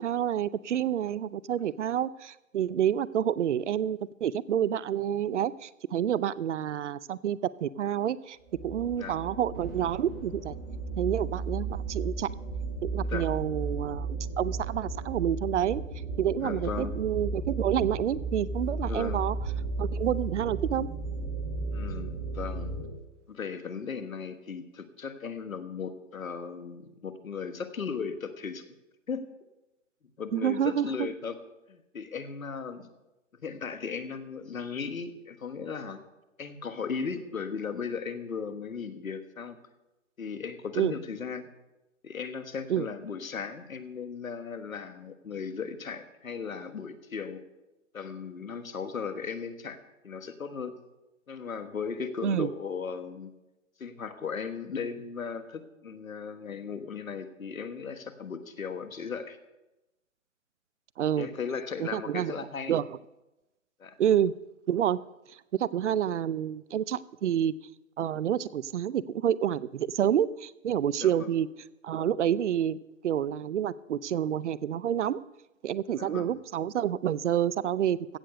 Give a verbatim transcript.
thao này, tập gym này, hoặc là chơi thể thao, thì đấy cũng là cơ hội để em có thể ghép đôi với bạn này. Đấy, chị thấy nhiều bạn là sau khi tập thể thao ấy, thì cũng có Dạ. hội, có nhóm, ví dụ vậy. Thấy nhiều bạn nhá, bạn chị đi chạy thì cũng gặp Dạ. nhiều, ờ, ông xã, bà xã của mình trong đấy, thì đấy cũng là Dạ một cái kết vâng. cái kết nối lành mạnh ấy. Thì không biết là em Vâng. có có cái môn thể thao nào thích không? Ừm, vâng. Về vấn đề này thì thực chất em là một, ờ, một người rất lười tập thể dục. Một người rất lười tập. Thì em, a hiện tại thì em đang đang nghĩ, có nghĩa là em có ý định, bởi vì là bây giờ em vừa mới nghỉ việc xong, thì em có rất nhiều Ừm, thời gian, thì em đang xem xem ừm, là buổi sáng em nên, a, là người dậy chạy hay là buổi chiều tầm năm sáu giờ thì em nên chạy thì nó sẽ tốt hơn. Nhưng mà với cái cường ừm, độ, ờm, sinh hoạt của em đêm, a, thức, ờ, ngày ngủ như này thì em nghĩ là chắc là buổi chiều em sẽ dậy. Thì ừ, em thấy là chạy với là cả một thứ cái rất là được. hay. Dạ. Ừm, đúng rồi. Với cả thứ hai là, ừm, em chạy thì, ờ, nếu mà chạy buổi sáng thì cũng hơi oải bởi vì dậy sớm ấy, nhưng ở buổi Dạ chiều vâng. thì, ờ, lúc đấy thì, kiểu là nhưng mà buổi chiều mùa hè thì nó hơi nóng, thì em có thể Dạ ra đường lúc vâng. sáu giờ hoặc bảy giờ sau đó về thì tắm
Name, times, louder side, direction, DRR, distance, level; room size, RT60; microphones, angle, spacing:
voice 1, 0.0-8.4 8.6-10.6 11.0-12.3 12.8-15.8 16.2-19.4 19.8-20.9 30.3-31.1 40.8-40.9 42.7-42.9 52.2-52.5 61.0-61.3 61.8-62.3 62.7-63.0 64.0-64.4 64.7-65.0 65.5-67.5 68.0-71.5 71.8-75.2 75.6-78.2, right 10 dB, 60° right, 19 dB, 0.6 m, -28 dB
sound 1, 8.4-22.9, right 3 dB, 35° right, 5.9 m, -34 dB
voice 2, 16.4-17.0 18.8-19.2 21.7-22.8 23.3-28.6 29.1-29.3 30.2-31.4 31.7-32.9 33.4-36.0 36.4-39.6 40.2-41.5 42.0-47.4 47.9-49.8 50.0-50.8 51.3-53.3 53.8-59.4 61.1-62.7 63.8-64.0 71.0-71.3 75.9-76.3, left 6 dB, 85° left, 10 dB, 1.5 m, -37 dB
16.0 x 6.8 x 6.7 m, 0.98 s
hypercardioid pair, 150°, 40 cm